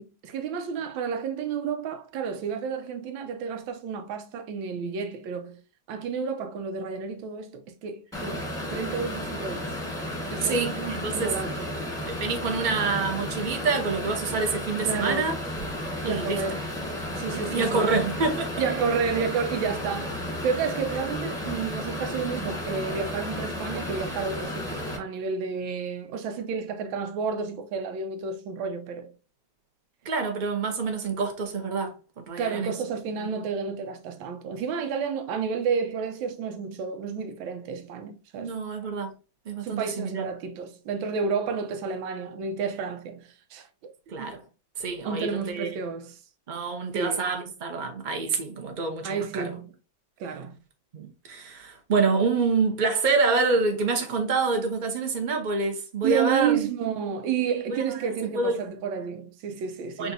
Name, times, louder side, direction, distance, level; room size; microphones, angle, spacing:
voice 1, 0.0-5.6 5.9-9.8 10.3-11.8 14.8-15.3 16.0-16.6 17.1-17.9 18.6-29.1 32.4-38.5 39.6-44.3 45.0-46.2 46.9-47.3 49.0-49.7 50.2-50.6 56.0-60.1, right 6 dB, 90° right, 1.4 m, -31 dB
sound 1, 8.1-25.0, left 1 dB, ahead, 1.0 m, -33 dB
voice 2, 10.4-11.4 12.1-15.4 16.0-16.4 17.3-18.6 30.0-32.7 33.2-33.3 38.4-39.1 39.5-40.3 44.1-44.4 44.8-45.7 46.5-49.5 50.9-56.7 57.7-58.7 60.0-60.1, right 4 dB, 55° right, 0.5 m, -27 dB
6.0 x 2.6 x 2.6 m
omnidirectional pair, 2.1 m